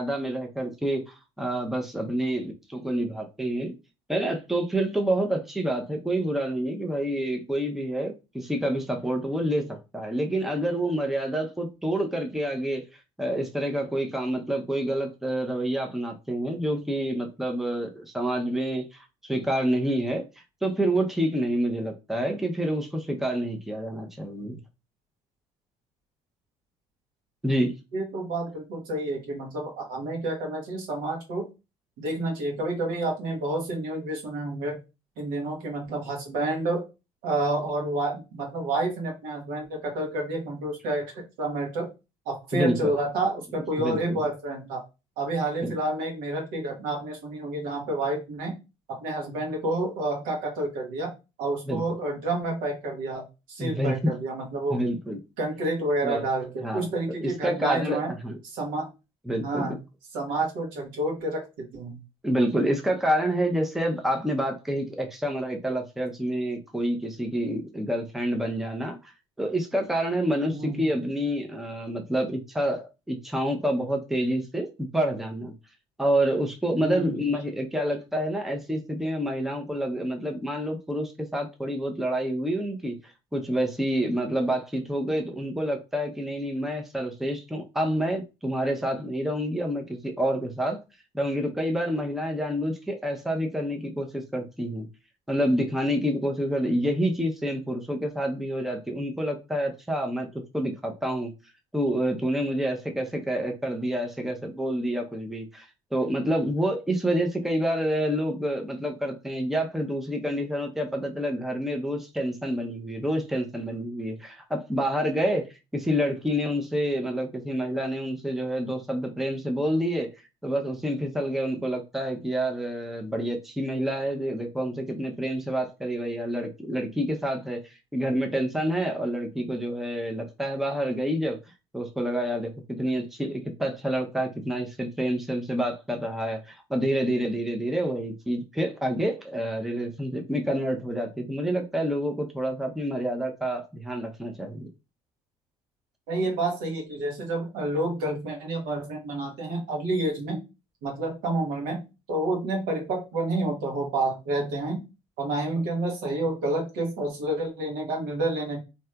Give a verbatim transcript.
Canada में रह करके अ, बस अपने रिश्तों को निभाते हैं, है ना। तो फिर तो बहुत अच्छी बात है, कोई बुरा नहीं है कि भाई कोई भी है किसी का भी सपोर्ट वो ले सकता है। लेकिन अगर वो मर्यादा को तोड़ करके आगे अ, इस तरह का कोई काम, मतलब कोई गलत अ, रवैया अपनाते हैं जो कि मतलब अ, समाज में स्वीकार नहीं है, तो फिर वो ठीक नहीं, मुझे लगता है कि फिर उसको स्वीकार नहीं किया जाना चाहिए। जी। ये तो बात बिल्कुल सही है कि मतलब हमें क्या करना चाहिए, समाज को देखना चाहिए। कभी कभी आपने बहुत से न्यूज भी सुने होंगे इन दिनों के, मतलब हस्बैंड और वा, मतलब वाइफ ने अपने हस्बैंड का कत्ल कर दिया क्योंकि उसका एक्स्ट्रा मैरिटल अफेयर चल बिल्कुल रहा था, उसका कोई और ही बिल्कुल बॉयफ्रेंड था। अभी हाल ही फिलहाल में एक मेरठ की घटना आपने सुनी होगी जहाँ पे वाइफ ने अपने हस्बैंड को अ, का कत्ल कर दिया और उसको बिल्कुल ड्रम में पैक कर दिया, सील पैक बिल्कुल कर दिया, मतलब वो बिल्कुल। कंक्रीट वगैरह ब- डाल के। तो हाँ, उस तो तरीके की इसका घटनाएं जो कारण, है हाँ, समा बिल्कुल हाँ, बिल्कुल समाज को झकझोर के रख देती हैं। बिल्कुल इसका कारण है, जैसे अब आपने बात कही एक्स्ट्रा मैरिटल अफेयर्स में कोई किसी की गर्लफ्रेंड बन जाना, तो इसका कारण है मनुष्य की हम्म, अपनी अ, मतलब इच्छा इच्छाओं का बहुत तेजी से बढ़ जाना। और उसको मतलब हम्म, महि- क्या लगता है ना, ऐसी स्थिति में महिलाओं को लग, मतलब मान लो पुरुष के साथ थोड़ी बहुत लड़ाई हुई उनकी, कुछ वैसी मतलब बातचीत हो गई, तो उनको लगता है कि नहीं नहीं मैं सर्वश्रेष्ठ हूँ, अब मैं तुम्हारे साथ नहीं रहूंगी, अब मैं किसी और के साथ रहूंगी। तो कई बार महिलाएं जानबूझ के ऐसा भी करने की कोशिश करती हैं, मतलब दिखाने की भी कोशिश करती। यही चीज सेम पुरुषों के साथ भी हो जाती है, उनको लगता है अच्छा मैं तुझको दिखाता हूँ, तू तूने मुझे ऐसे कैसे कर कर दिया, ऐसे कैसे बोल दिया कुछ भी। तो मतलब वो इस वजह से कई बार अ, लोग अ, मतलब करते हैं। या फिर दूसरी कंडीशन होती है, पता चला घर में रोज टेंशन बनी हुई है, रोज टेंशन बनी हुई है। अब बाहर गए, किसी लड़की ने उनसे मतलब किसी महिला ने उनसे जो है दो शब्द प्रेम से बोल दिए, तो बस उसी में फिसल गए। उनको लगता है कि यार अ, बड़ी अच्छी महिला है, दे- देखो हमसे कितने प्रेम से बात करी भाई, यार लड़की लड़की के साथ है कि घर में टेंशन है, और लड़की को जो है लगता है बाहर गई जब, तो उसको लगा यार देखो कितनी अच्छी, कितना अच्छा लड़का है, कितना इससे प्रेम से हमसे बात कर रहा है। और धीरे धीरे धीरे धीरे वही चीज फिर आगे रिलेशनशिप में कन्वर्ट हो जाती है। तो मुझे लगता है लोगों को थोड़ा सा अपनी मर्यादा का ध्यान रखना चाहिए। नहीं, ये बात सही है कि जैसे जब लोग गर्लफ्रेंड या बॉयफ्रेंड बनाते हैं अर्ली एज में, मतलब कम उम्र में, तो वो उतने परिपक्व नहीं होते हो पा रहते हैं, और ना ही उनके अंदर सही और गलत के फैसले लेने का, निर्णय लेने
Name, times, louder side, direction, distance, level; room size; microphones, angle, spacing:
voice 1, 0.0-3.7 4.1-12.8 13.2-20.3 20.6-24.6 27.4-27.7 42.5-42.9 43.8-44.2 45.6-45.7 51.7-51.8 53.6-54.1 54.7-55.2 56.0-56.3 56.6-56.9 57.2-58.3 59.3-59.7 62.2-69.1 69.4-75.5 76.0-83.0 83.3-90.8 91.1-94.9 95.3-101.3 101.7-120.1 120.4-127.6 127.9-131.4 131.7-144.7, equal, ahead, 0.6 m, -28 dB
voice 2, 27.9-31.5 32.0-34.8 35.2-36.8 37.2-41.9 42.3-44.8 45.2-48.5 48.9-51.1 51.4-54.8 55.4-58.1 58.4-58.9 59.4-59.8 60.1-62.0 70.5-70.8 76.8-77.2 146.1-150.4 150.8-151.8 152.1-154.8 155.2-158.6, right 2 dB, 75° right, 1.1 m, -29 dB
3.2 x 2.8 x 2.2 m
supercardioid pair, 75°, 15 cm